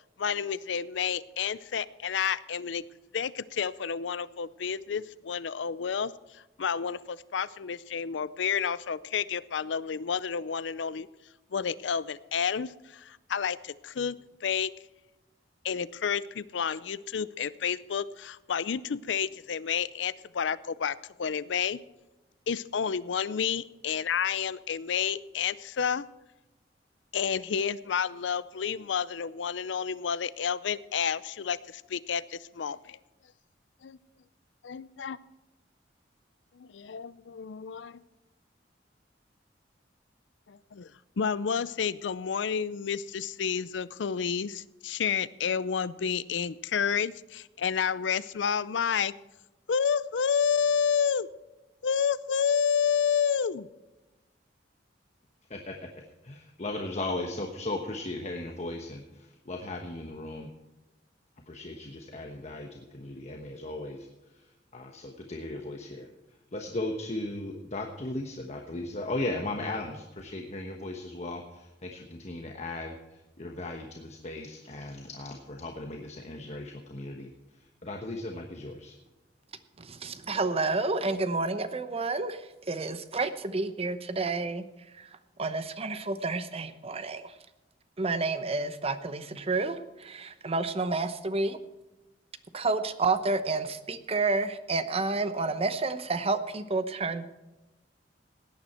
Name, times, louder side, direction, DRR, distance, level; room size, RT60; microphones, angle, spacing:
voice 1, 0.2-2.8 3.1-6.1 6.6-11.1 11.5-14.2 14.4-14.7 15.6-21.8 22.5-26.0 27.1-33.0 33.8-34.0 34.6-35.2 36.6-38.0 40.5-40.9 41.2-49.1 49.7-51.3 51.8-53.7, left 7 dB, 85° left, 18 dB, 0.5 m, -30 dB
voice 2, 56.2-60.5 61.5-64.1 64.7-66.1 66.5-73.0 73.4-77.3 77.8-78.9, left 2 dB, 40° left, 2 dB, 1.2 m, -37 dB
voice 3, 79.8-84.6 84.9-85.1 85.4-87.3 88.0-91.6 92.5-97.2, right 3 dB, 35° right, 11 dB, 0.8 m, -30 dB
17.0 x 9.7 x 4.4 m, 1.1 s
head